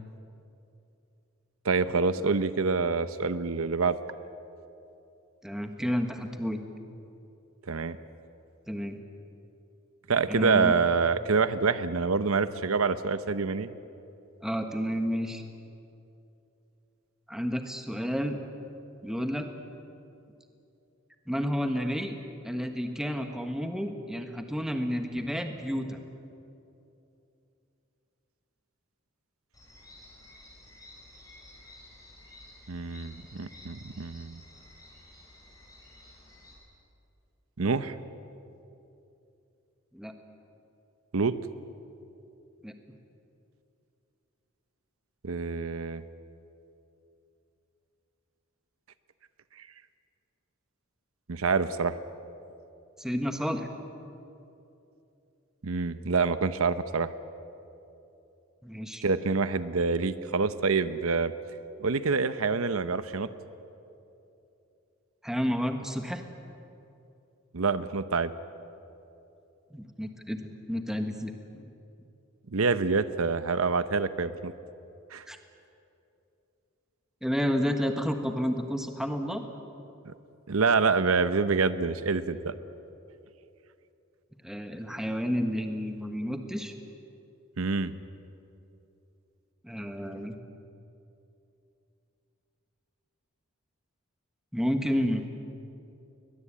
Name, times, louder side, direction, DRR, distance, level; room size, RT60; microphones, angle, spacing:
voice 1, 1.6-4.0 7.7-8.0 10.1-13.7 32.7-34.4 37.6-38.0 41.1-41.4 45.2-46.0 51.3-52.0 55.6-57.1 59.0-61.3 61.8-63.3 67.5-68.3 72.5-74.5 75.1-75.2 80.1-80.2 80.5-82.5 87.6-87.9, right 4 dB, 80° right, 13 dB, 0.8 m, -26 dB
voice 2, 5.4-6.6 8.7-9.0 10.3-10.7 14.4-15.4 17.3-18.4 19.0-19.5 21.3-22.2 22.4-26.0 39.9-40.1 42.6-42.7 53.0-53.7 58.6-59.0 65.2-66.2 69.7-71.7 75.3-75.4 77.2-79.4 84.4-86.7 89.6-90.4 94.5-95.3, equal, ahead, 5 dB, 1.4 m, -31 dB
sound 1, 29.5-36.5, left 1 dB, 15° left, 5.5 m, -52 dB
21.5 x 21.0 x 8.6 m, 2.8 s
head